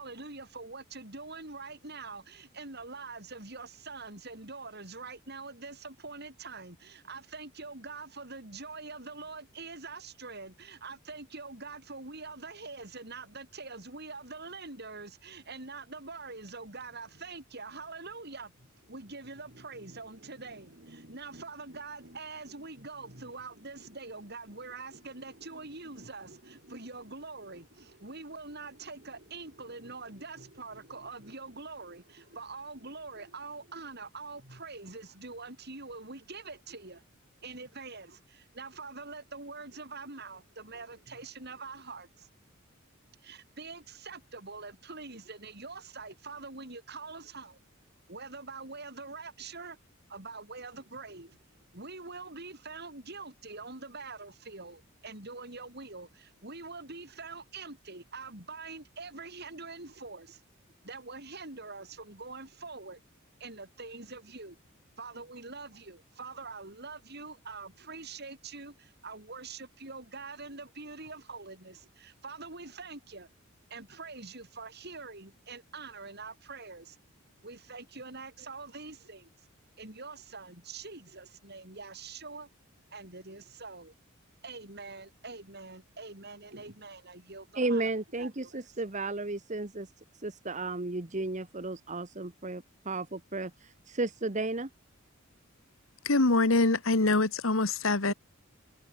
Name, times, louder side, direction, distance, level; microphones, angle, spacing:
voice 1, 0.0-37.0 37.4-42.3 43.2-47.6 48.1-49.8 50.1-51.4 51.7-60.4 60.8-63.0 63.4-64.6 65.0-73.3 73.7-77.0 77.4-79.3 79.8-82.5 82.9-83.9 84.4-87.9 88.2-88.6, right 3 dB, 50° right, 7.1 m, -44 dB
voice 2, 87.5-89.9 90.2-94.7 98.1-98.2, right 2 dB, 35° right, 1.4 m, -33 dB
voice 3, 96.0-98.1, left 2 dB, 75° left, 1.6 m, -24 dB
head